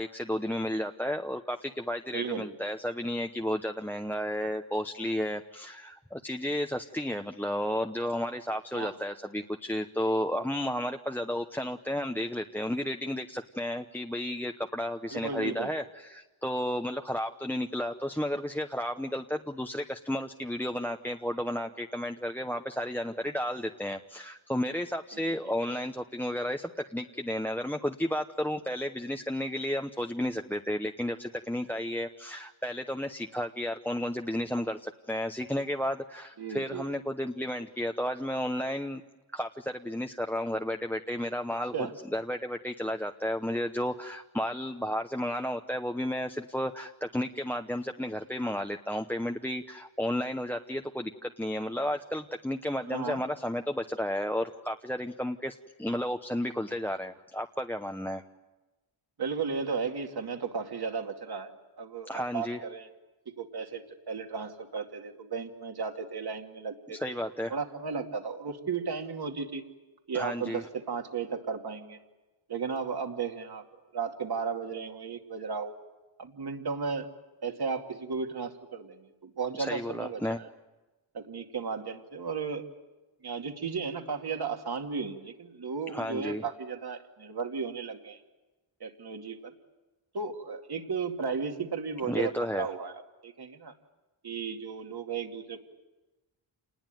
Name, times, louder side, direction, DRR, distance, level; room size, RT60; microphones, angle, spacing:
voice 1, 0.0-39.0 39.3-58.2 62.1-62.6 66.9-67.5 70.1-70.6 79.6-80.4 85.9-86.4 92.1-92.7, equal, 5° left, 5 dB, 0.9 m, -32 dB
voice 2, 2.1-2.4 8.7-9.0 15.1-15.7 25.1-25.4 36.4-36.9 41.7-41.9 52.9-53.2 59.2-62.9 63.4-67.1 67.5-69.6 70.1-72.0 72.5-73.6 73.9-75.8 76.2-77.1 77.4-80.5 81.1-82.7 83.2-88.2 88.8-89.5 90.1-93.7 94.2-95.6, right 5 dB, 50° right, 5 dB, 2.5 m, -35 dB
28.0 x 20.0 x 9.1 m, 1.1 s
cardioid pair, 100°, 49 cm